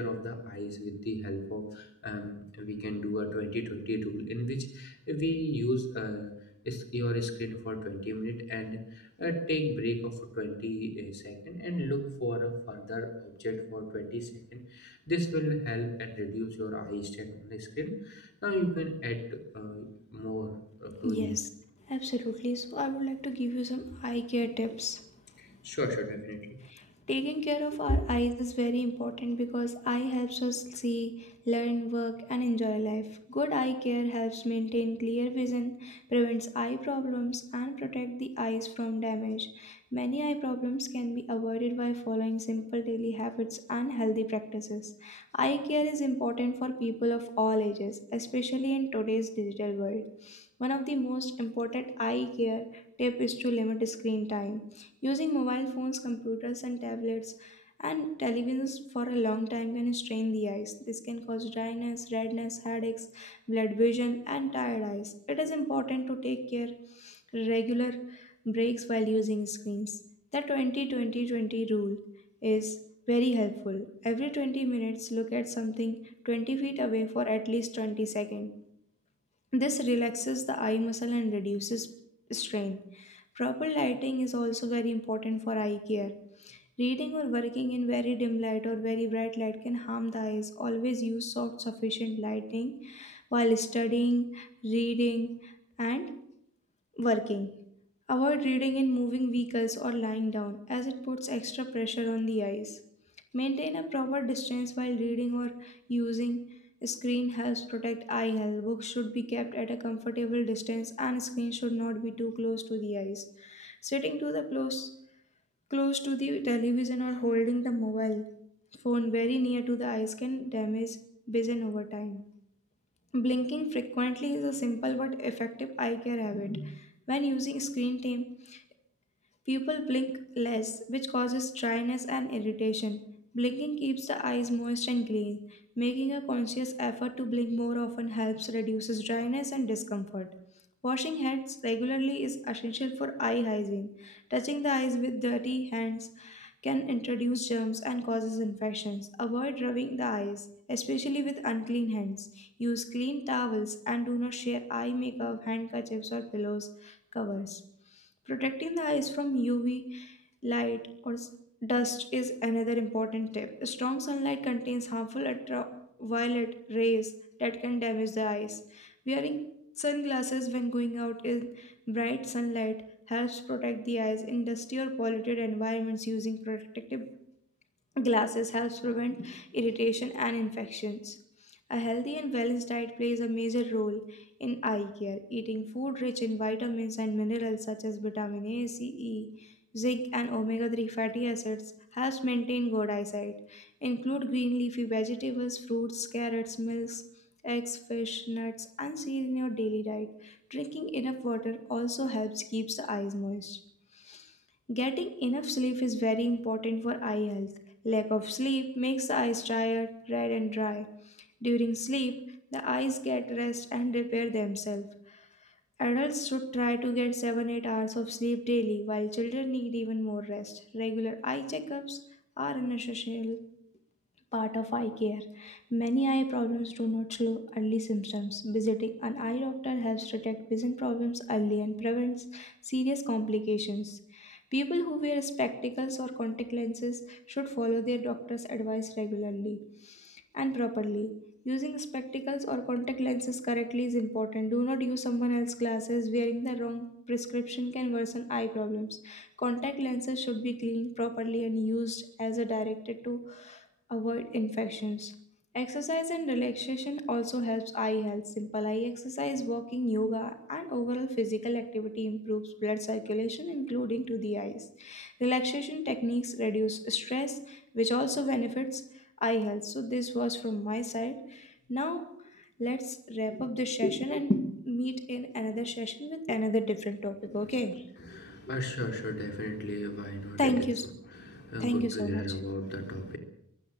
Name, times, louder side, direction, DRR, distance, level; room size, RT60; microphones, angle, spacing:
voice 1, 0.0-6.3 6.6-19.9 20.1-20.5 20.8-21.4 25.4-26.5 27.9-28.0 277.4-277.6 278.1-280.7 281.1-283.2, left 1 dB, 50° left, 4 dB, 3.5 m, -34 dB
voice 2, 21.0-21.5 21.9-25.0 26.6-66.7 67.0-69.9 70.3-72.0 72.4-72.8 73.1-76.0 76.2-78.5 79.5-81.9 82.3-86.1 86.4-95.5 95.8-96.0 97.0-97.5 98.1-102.8 103.3-106.4 106.8-114.9 115.7-118.2 118.8-121.0 121.3-122.2 123.1-128.6 129.5-133.0 133.3-135.4 135.8-140.3 140.8-157.6 158.3-160.2 160.4-161.3 161.6-165.7 166.0-167.1 167.4-169.4 169.8-172.8 173.1-177.0 178.0-181.2 181.7-191.6 191.9-197.0 197.4-203.6 204.0-204.3 204.7-207.5 207.8-210.9 211.4-212.1 212.5-215.2 215.8-222.0 222.4-223.4 224.3-239.6 239.8-241.1 241.4-253.6 253.9-255.1 255.5-268.8 269.2-272.1 272.6-277.8 278.1-278.2 280.4-280.8 281.6-282.4, left 1 dB, 30° left, 7 dB, 2.1 m, -31 dB
24.0 x 15.0 x 7.3 m, 0.71 s
head